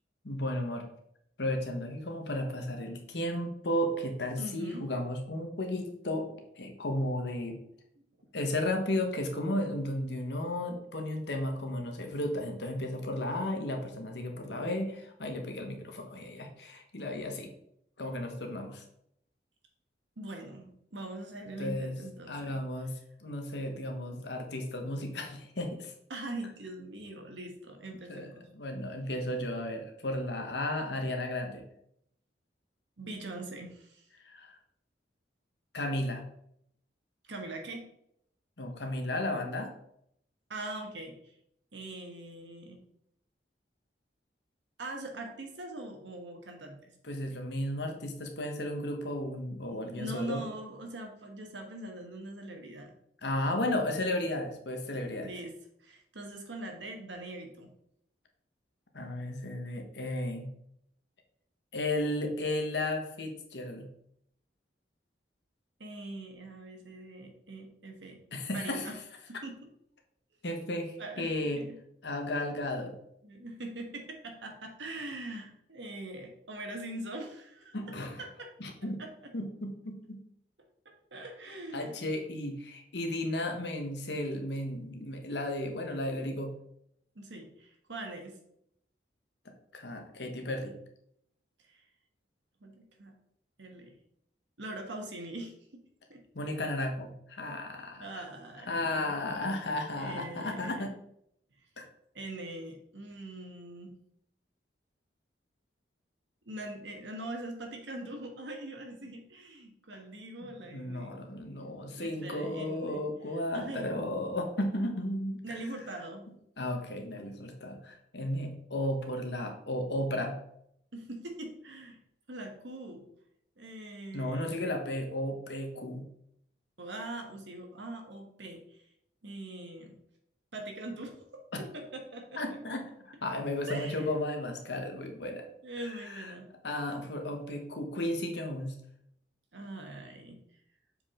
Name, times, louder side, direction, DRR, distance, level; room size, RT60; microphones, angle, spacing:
voice 1, 0.2-0.8 1.4-6.3 6.6-7.6 8.3-17.5 18.0-18.8 21.6-22.0 22.3-25.9 28.1-31.6 34.2-34.6 35.7-36.2 38.6-39.7 47.0-50.4 53.2-55.3 58.9-60.5 61.7-63.9 68.3-68.9 70.4-71.6 72.0-72.9 77.7-78.2 78.6-79.0 79.3-80.2 81.7-86.5 89.4-90.7 96.3-98.2 98.7-101.0 101.8-101.9 110.4-115.6 116.6-120.4 124.1-126.1 131.5-131.6 132.4-135.4 135.8-136.3 136.6-138.8, left 1 dB, 70° left, 4 dB, 1.3 m, -34 dB
voice 2, 4.4-4.9 20.2-22.6 26.1-28.4 33.0-34.1 37.2-37.8 40.5-41.3 41.7-42.8 44.8-46.9 49.7-52.9 55.2-57.7 65.8-68.2 68.5-69.0 69.3-69.6 71.0-71.7 73.2-77.7 78.2-78.3 79.0-79.1 81.1-81.9 87.1-88.4 91.6-91.9 92.6-93.1 93.6-94.0 94.6-95.5 96.1-96.2 98.0-99.1 100.0-100.9 102.1-103.9 106.4-111.2 111.9-113.0 113.5-114.0 115.4-116.2 120.9-122.0 122.3-123.0 123.6-124.7 126.8-128.8 129.2-130.0 130.5-132.4 133.7-134.1 135.6-136.5 139.5-140.4, right 2 dB, 85° right, 3 dB, 1.5 m, -42 dB
7.2 x 4.9 x 3.7 m, 0.73 s
head